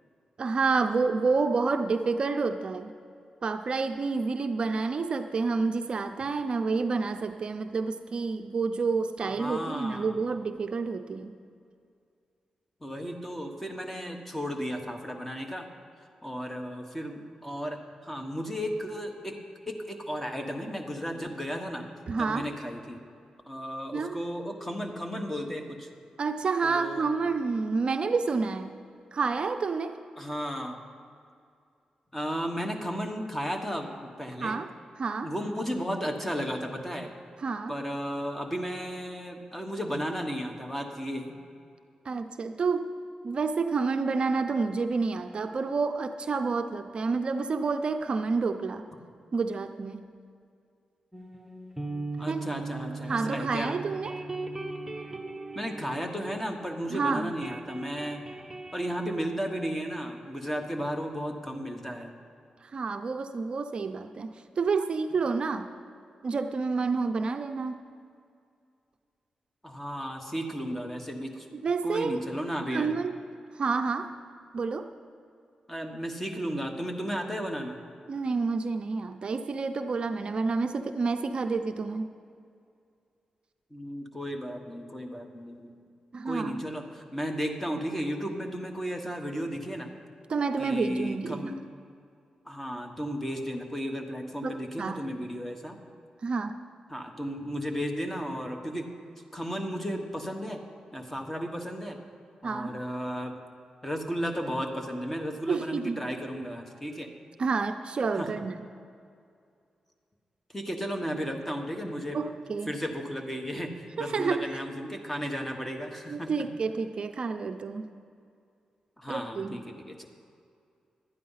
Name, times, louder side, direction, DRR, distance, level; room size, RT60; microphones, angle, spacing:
voice 1, 0.4-2.9 3.4-11.3 22.1-22.5 23.9-24.2 26.2-28.8 29.1-29.9 34.4-34.7 35.0-35.3 37.4-37.8 42.1-42.9 43.2-48.8 49.3-50.0 52.3-52.4 53.1-54.1 56.9-57.3 62.6-64.3 64.6-65.7 66.2-67.8 71.5-72.2 72.7-73.2 73.6-74.1 74.5-74.9 78.1-82.1 86.1-86.6 90.3-91.5 94.4-95.0 96.2-96.5 102.4-102.8 105.5-106.0 107.4-108.5 112.1-112.7 114.0-114.5 116.1-117.9 119.1-119.6, right 4 dB, 50° right, 7 dB, 0.5 m, -29 dB
voice 2, 9.2-10.1 12.8-15.7 16.2-19.4 19.7-21.9 22.2-23.0 23.5-25.9 26.6-27.1 30.2-30.8 32.1-34.6 35.2-37.1 37.7-41.4 52.2-53.8 55.5-58.2 58.7-62.1 69.6-71.5 71.8-72.9 75.7-77.8 83.7-85.7 86.2-89.9 90.6-91.6 92.4-95.8 96.9-98.9 99.3-100.6 100.9-102.0 102.4-103.4 103.8-107.1 108.2-108.4 110.5-112.2 112.6-116.5 119.0-120.0, equal, 10° left, 3 dB, 1.3 m, -34 dB
sound 1, 51.1-56.9 57.2-60.7, right 3 dB, 10° right, 1.0 m, -39 dB
12.5 x 9.5 x 5.6 m, 2.3 s
cardioid pair, 95°, 2 cm